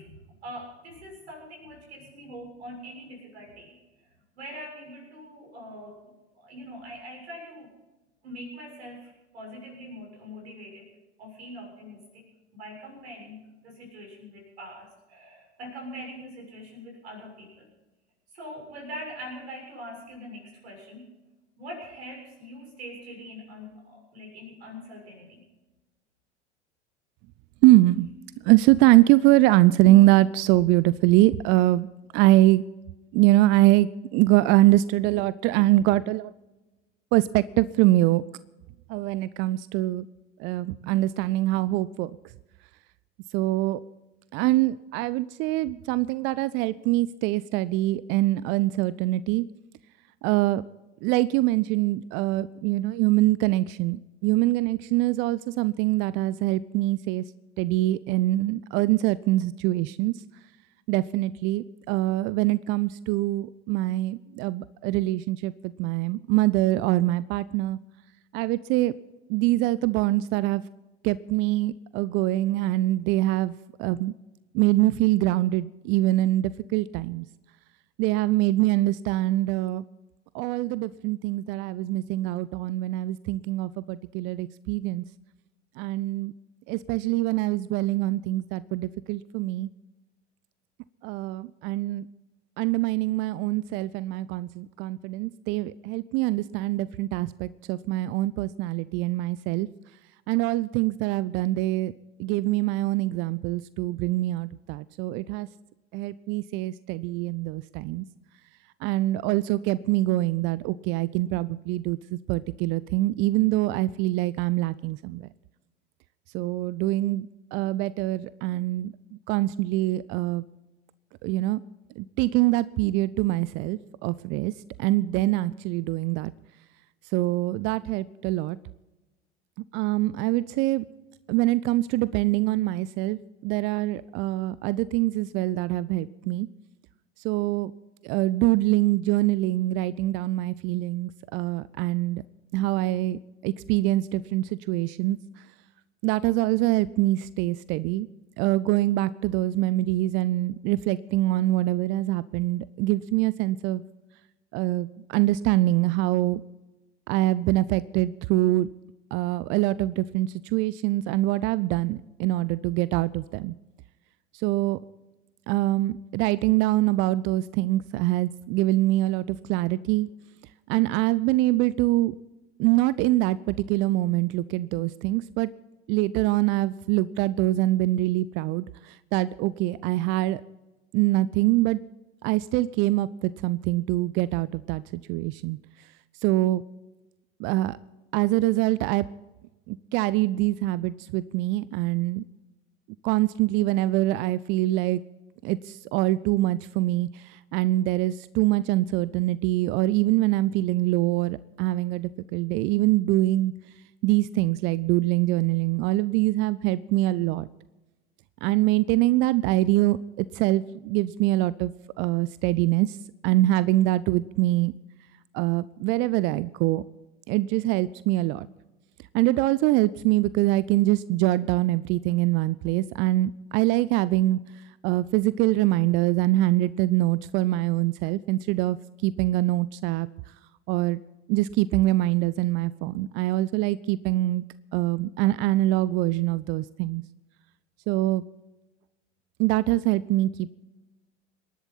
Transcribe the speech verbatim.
Uh, this is something which gives me hope on any difficult day, where I'm able to, uh, you know, I, I try to make myself positively mot- motivated or feel optimistic by comparing the situation with past, by comparing the situation with other people. So, with that, I would like to ask you the next question. What helps you stay steady in un- like in uncertainty? Hmm. Uh, So thank you for answering that so beautifully. Uh, I, you know, I got, understood a lot and got a lot perspective from you uh, when it comes to uh, understanding how hope works. So, and I would say something that has helped me stay steady in uncertainty. Uh, like you mentioned, uh, you know, human connection. Human connection is also something that has helped me stay steady in uncertain situations. Definitely, uh, when it comes to my uh, b- relationship with my mother or my partner, I would say these are the bonds that have kept me uh, going, and they have um, made me feel grounded even in difficult times. They have made me understand uh, all the different things that I was missing out on when I was thinking of a particular experience. And especially when I was dwelling on things that were difficult for me, uh, and undermining my own self and my con- confidence, they help me understand different aspects of my own personality and myself, and all the things that I've done. They gave me my own examples to bring me out of that. So it has helped me stay steady in those times, and also kept me going that okay, I can probably do this particular thing even though I feel like I'm lacking somewhere. So doing uh, better and constantly uh, you know taking that period to myself of rest and then actually doing that, so that helped a lot. um, I would say when it comes to depending on myself, there are uh, other things as well that have helped me. So, uh, doodling, journaling, writing down my feelings, uh, and how I experience different situations, that has also helped me stay steady. Uh, going back to those memories and reflecting on whatever has happened gives me a sense of uh, understanding how I have been affected through uh, a lot of different situations and what I've done in order to get out of them. So, um, writing down about those things has given me a lot of clarity, and I've been able to, not in that particular moment, look at those things, but later on, I've looked at those and been really proud that, okay, I had nothing, but I still came up with something to get out of that situation. So, uh, as a result, I carried these habits with me, and constantly whenever I feel like it's all too much for me and there is too much uncertainty, or even when I'm feeling low or having a difficult day, even doing these things like doodling, journaling, all of these have helped me a lot. And maintaining that diary itself gives me a lot of uh, steadiness, and having that with me uh, wherever I go, it just helps me a lot. And it also helps me because I can just jot down everything in one place, and I like having uh, physical reminders and handwritten notes for my own self instead of keeping a notes app or just keeping reminders in my phone. I also like keeping um, an analog version of those things. So that has helped me keep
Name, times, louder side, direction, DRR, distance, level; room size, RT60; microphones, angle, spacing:
voice 1, 0.0-3.8 4.4-6.0 6.3-7.7 8.2-10.9 11.2-12.3 12.5-17.7 18.3-21.1 21.6-25.4, equal, 70° right, 1 dB, 7.0 m, -43 dB
voice 2, 27.6-28.1 28.4-31.9 32.1-32.6 33.1-36.3 37.1-38.2 38.9-40.1 40.4-42.1 43.3-43.8 44.3-49.5 50.2-50.6 51.0-57.2 57.6-60.2 60.9-67.8 68.3-68.9 69.3-70.6 71.0-73.5 73.8-74.1 74.5-77.3 78.0-79.8 80.3-85.0 85.8-86.3 86.7-89.7 91.0-92.1 92.6-99.7 100.3-101.9 102.2-105.5 105.9-108.0 108.8-115.3 116.3-118.9 119.3-120.4 121.2-121.6 122.0-124.5 124.8-126.3 127.1-128.6 129.7-130.9 131.3-136.5 137.2-137.7 138.0-142.2 142.5-145.2 146.0-148.1 148.4-153.8 154.5-156.4 157.1-158.7 159.1-163.5 164.3-164.8 165.5-170.1 170.7-172.1 172.6-175.5 175.9-180.4 180.9-181.8 182.2-185.6 186.2-186.6 187.4-187.8 188.1-189.1 189.7-192.2 193.0-195.0 195.4-203.5 204.0-207.5 208.4-211.7 212.0-213.0 213.2-214.7 215.3-216.8 217.3-218.5 219.1-224.4 224.8-228.8 229.0-230.1 230.7-231.0 231.3-234.4 234.7-237.0 237.9-238.2 239.4-240.5, right 17 dB, 35° right, 19 dB, 0.4 m, -24 dB
26.5 x 11.0 x 4.1 m, 1.1 s
figure-of-eight pair, 75°, 34 cm